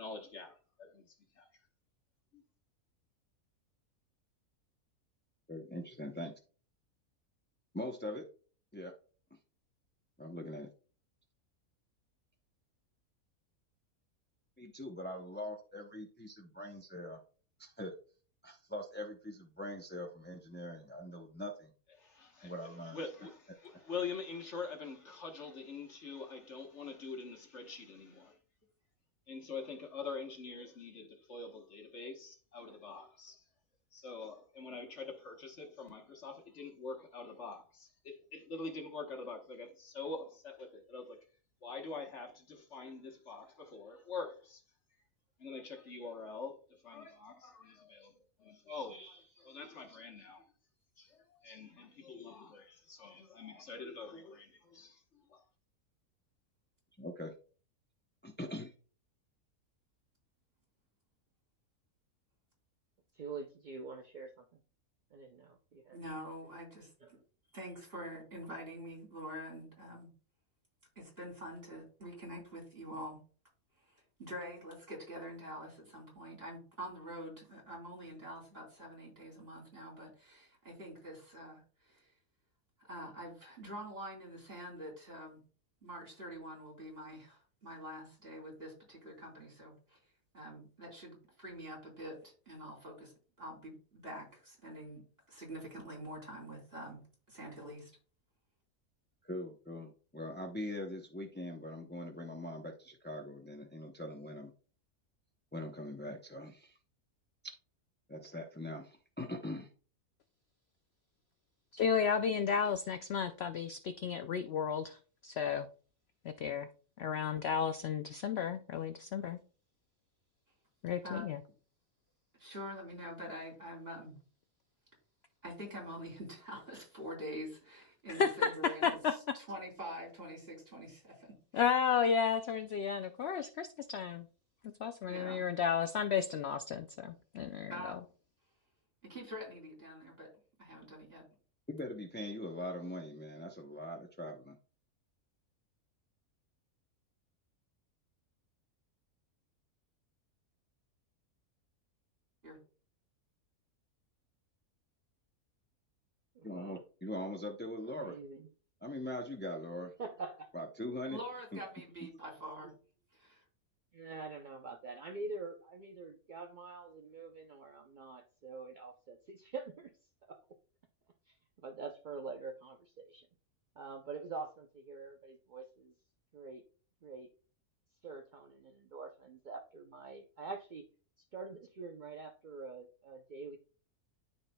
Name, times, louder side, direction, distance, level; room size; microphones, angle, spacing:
voice 1, 0.0-1.5 2.3-2.4 22.0-28.4 29.3-33.4 33.9-41.2 41.6-44.6 45.4-50.5 51.0-55.4, left 4 dB, 50° left, 1.4 m, -45 dB
voice 2, 5.5-6.3 7.7-8.2 8.7-8.9 10.2-10.7 14.6-17.2 17.6-17.9 18.4-21.7 22.4-23.0 57.0-57.3 58.2-58.7 99.2-104.5 105.5-106.8 108.1-109.7 141.7-144.6 156.4-158.2 158.8-159.9 160.5-161.2 161.5-161.6, left 1 dB, 15° left, 0.3 m, -42 dB
voice 3, 48.7-49.6 65.9-67.2 67.5-70.1 71.0-73.2 73.9-82.1 82.9-85.4 85.8-90.0 90.3-93.1 93.4-97.0 97.3-97.9 121.0-121.3 122.4-124.2 125.4-129.0 129.3-131.3 135.1-135.5 137.7-138.0 139.0-140.3 140.6-141.2 152.4-152.6 161.1-162.7 163.1-163.4, equal, 40° right, 3.7 m, -46 dB
voice 4, 63.1-64.6 65.1-66.0 67.0-67.1 156.4-156.8 157.8-158.5 160.0-160.5 162.6-162.7 163.9-169.9 170.2-170.4 171.3-173.3 173.8-175.9 176.3-176.6 177.0-177.3 178.0-180.9 181.3-183.6, right 4 dB, 55° right, 0.5 m, -45 dB
voice 5, 111.7-115.7 116.2-116.7 117.0-119.4 120.8-121.4 128.1-129.4 131.5-134.3 134.8-138.0, left 7 dB, 70° left, 0.6 m, -33 dB
12.5 x 4.3 x 2.2 m
omnidirectional pair, 1.6 m